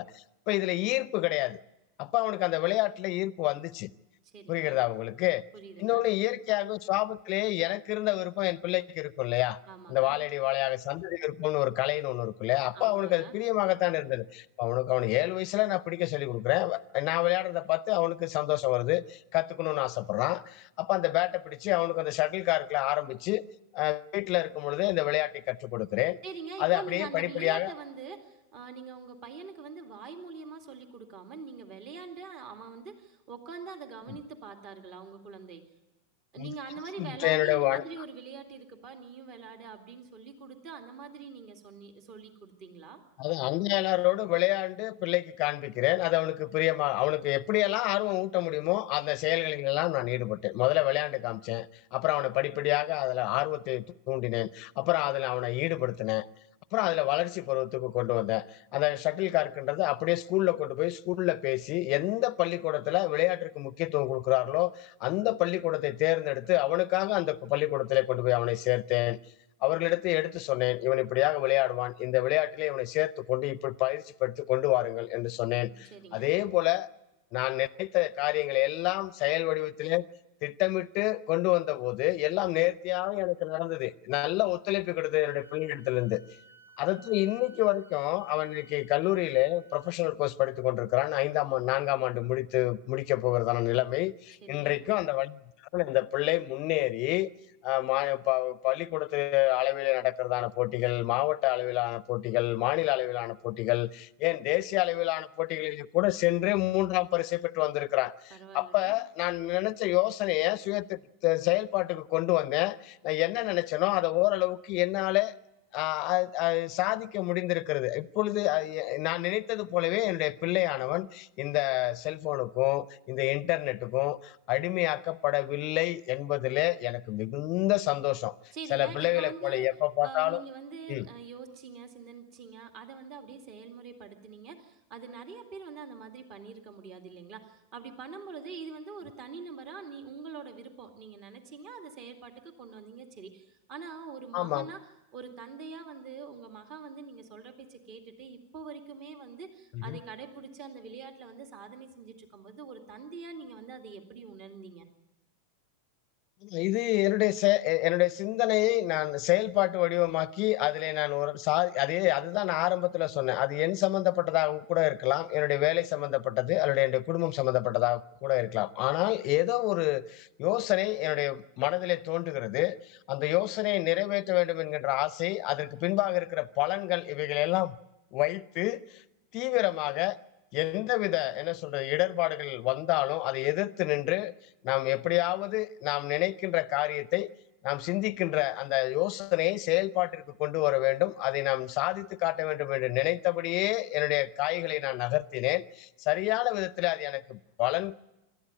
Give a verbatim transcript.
இப்ப இதுல ஈர்ப்பு கிடையாது. அப்ப அவனுக்கு அந்த விளையாட்டுல ஈர்ப்பு வந்துச்சு. சரி. புரிகிறதா உங்களுக்கு? புரியுதுங்க. இன்னொன்னு இயற்கையாகவே சுவாபத்திலேயே எனக்கு இருந்த விருப்பம் என் பிள்ளைக்கு இருக்கும் இல்லையா? இந்த ஆமாங்க. வாழையடி வாழையாக சந்ததி விருப்பம்னு ஒரு கலைன்னு ஒண்ணு இருக்கும் இல்லையா? அப்ப அவனுக்கு அது ஆமாங்க. பிரியமாகத்தான் இருந்தது. அவனுக்கு அவனுக்கு ஏழு வயசுல நான் பிடிக்க சொல்லிக் குடுக்குறேன். நான் விளையாடுறத பார்த்து அவனுக்கு சந்தோஷம் வருது. கத்துக்கணும்னு ஆசைப்படுறான். அப்ப அந்த பேட்ட பிடிச்சு அவனுக்கு அந்த ஷட்டில் கார்க்ல ஆரம்பிச்சு, அ வீட்ல இருக்கும் பொழுதே இந்த விளையாட்டை கற்றுக் கொடுக்கிறேன். சரிங்க. அது இப்போ நீங்க அப்படியே அந்த படிப்படியாக விளையாட்ட வந்து அ நீங்க உங்க பையனுக்கு வந்து வாய் மூலியமா சொல்லிக் குடுக்காம, நீங்க விளையாண்டு அவன் வந்து உட்கார்ந்து அத கவனித்து பார்த்தார்களா உங்க குழந்தை? நீங்க அந்த மாரி விளையாடி, என்னுடைய இந்த வாழ் மாதிரி ஒரு விளையாட்டு இருக்குப்பா, நீயும் விளையாடு அப்படின்னு சொல்லிக் குடுத்து, அந்த மாதிரி நீங்க சொன்னி சொல்லிக் குடுத்தீங்களா? அது அங்கையாளரோடு விளையாண்டு பிள்ளைக்கு காண்பிக்கிறேன். அது அவனுக்கு பிரியமா அவனுக்கு எப்படியெல்லாம் ஆர்வம் ஊட்ட முடியுமோ, அந்த செயல்களில் எல்லாம் நான் ஈடுபட்டேன். முதல்ல விளையாண்டு காமிச்சேன். அப்புறம் அவன படிப்படியாக அதுல ஆர்வத்தை தூண்டினேன். அப்புறம் அதுல அவன ஈடுபடுத்தினேன். அப்புறம் அதுல வளர்ச்சி பருவத்துக்கு கொண்டு வந்தேன். அந்த ஷட்டில் கார்க்ன்றது அப்படியே ஸ்கூல்ல கொண்டு போய் ஸ்கூல்ல பேசி, எந்த பள்ளிக்கூடத்துல விளையாட்டிற்கு முக்கியத்துவம் குடுக்கிறார்களோ, அந்த பள்ளிக்கூடத்தை தேர்ந்தெடுத்து அவனுக்காக அந்த பள்ளிக்கூடத்திலே கொண்டு போய் அவனை சேர்த்தேன். அவர்களிடத்தில் எடுத்து சொன்னேன். இவன் இப்படியாக விளையாடுவான். இந்த விளையாட்டிலே இவனை சேர்த்துக் கொண்டு இப்படி பயிற்சி படுத்தி கொண்டு வாருங்கள் என்று சொன்னேன். சரிங்க. அதேபோல நான் நினைத்த காரியங்களை எல்லாம் செயல் வடிவத்திலே திட்டமிட்டு கொண்டு வந்தபோது, எல்லாம் நேர்த்தியாக எனக்கு நடந்தது. நல்ல ஒத்துழைப்பு கிடைத்தது என்னுடைய பிள்ளைகளிடத்திலிருந்து. அதற்கு இன்னைக்கு வரைக்கும் அவன் இன்னைக்கு கல்லூரியிலே புரொஃபஷனல் கோர்ஸ் படித்துக் கொண்டிருக்கிறான். ஐந்தாம் ஆண்டு நான்காம் ஆண்டு முடித்து முடிக்கப் போகிறதான நிலைமை. சரிங்க. இன்றைக்கும் அந்த வழி இந்த பிள்ளை முன்னேறி அ மா ப பள்ளிக்கூடத்து அளவிலே நடக்கிறதான போட்டிகள், மாவட்ட அளவிலான போட்டிகள், மாநில அளவிலான போட்டிகள், ஏன் தேசிய அளவிலான போட்டிகளிலே கூட சென்று மூன்றாம் பரிசை பெற்று வந்திருக்கிறான். அப்ப பரவாயில்லங்க. நான் நினைச்ச யோசனைய சுயத்து த செயல்பாட்டுக்கு கொண்டு வந்தேன். நான் என்ன நினைச்சேனோ, அத ஓரளவுக்கு என்னால அ அ அ சாதிக்க முடிந்திருக்கிறது. இப்பொழுது அ எ நான் நினைத்தது போலவே என்னுடைய பிள்ளையானவன் இந்த செல்போனுக்கும், இந்த இன்டர்நெட்டுக்கும் அடிமையாக்கப்படவில்லை என்பதிலே எனக்கு மிகுந்த சந்தோஷம். சரிங்க. சில இப்ப பிள்ளைகளைப் வந்து போல எப்ப அ பார்த்தாலும் நீங்க வந்து ம். அ யோசிச்சீங்க, சிந்தனிச்சீங்க. அத வந்து அப்படியே செயல்முறைப்படுத்துனீங்க. அது நெறைய பேர் வந்து அந்த மாதிரி பண்ணியிருக்க முடியாது இல்லைங்களா? அப்படி பண்ணும்பொழுது, இது வந்து ஒரு தனிநபரா நீ உங்களோட விருப்பம். நீங்க நெனச்சீங்க, அத செயல்பாட்டுக்கு கொண்டு வந்தீங்க. சரி. ஆனா ஒரு ஆமாம். மகனா, ஒரு தந்தையா வந்து உங்க மகன் வந்து நீங்க சொல்ற பேச்ச கேட்டுட்டு, இப்போ வரைக்குமே வந்து ம்ஹ்ம். அதை கடைபிடிச்சு அந்த விளையாட்டுல வந்து சாதனை செஞ்சுட்டு இருக்கும்போது, ஒரு தந்தையா நீங்க வந்து அத எப்படி உணர்ந்தீங்க? இது என்னுடைய செ எ என்னுடைய சிந்தனையை நான் செயல்பாட்டு வடிவமாக்கி, அதிலே நான் ஒரு சா அதே அதுதான் நான் ஆரம்பத்தில சொன்னேன். அது எண் சம்பந்தப்பட்டதாக கூட இருக்கலாம். என்னுடைய வேலை சம்பந்தப்பட்டது, அல்லது என்னுடைய குடும்பம் சம்பந்தப்பட்டதாக கூட இருக்கலாம். ஆனால் ஏதோ ஒரு யோசனை என்னுடைய மனதிலே தோன்றுகிறது. அந்த யோசனையை நிறைவேற்ற வேண்டும் என்கின்ற ஆசை, அதற்கு பின்பாக இருக்கிற பலன்கள் இவைகளை எல்லாம் வைத்து தீவிரமாக எந்தவித என்ன சொல்றது இடர்பாடுகள் வந்தாலும் அதை எதிர்த்து நின்று நாம் எப்படியாவது நாம் நினைக்கின்ற காரியத்தை நாம் சிந்திக்கின்ற அந்த யோசனையை செயல்பாட்டிற்கு கொண்டு வர வேண்டும். அதை நாம் சாதித்து காட்ட வேண்டும் என்று நினைத்தபடியே என்னுடைய காய்களை நான் நகர்த்தினேன். சரியான விதத்திலே அது எனக்கு பலன்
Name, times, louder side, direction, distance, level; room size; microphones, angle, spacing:
voice 1, 0.0-1.6 2.0-3.9 4.5-5.4 5.8-9.6 9.9-23.4 23.7-26.2 26.6-27.7 36.4-36.5 37.0-37.8 43.2-51.7 51.9-56.3 56.7-69.2 69.6-76.9 77.3-80.0 80.4-86.2 86.8-95.4 95.7-97.3 97.6-115.3 115.7-128.3 128.7-130.4 130.9-131.1 144.3-144.7 149.7-150.0 156.4-177.8 178.1-179.0 179.3-180.2 180.5-184.3 184.6-187.3 187.6-198.0, left 20 dB, 40° left, 0.7 m, -28 dB
voice 2, 4.2-4.8 5.5-6.0 9.7-10.2 12.7-13.4 26.2-35.7 36.3-43.0 75.9-76.3 94.4-94.8 108.3-108.9 128.5-129.7 130.0-154.9, right 5 dB, 40° right, 2.3 m, -44 dB
Wind instrument woodwind instrument, 85.2-90.0, right 3 dB, 80° right, 1.2 m, -57 dB
27.0 x 13.0 x 9.4 m
figure-of-eight pair, 90°, 0 cm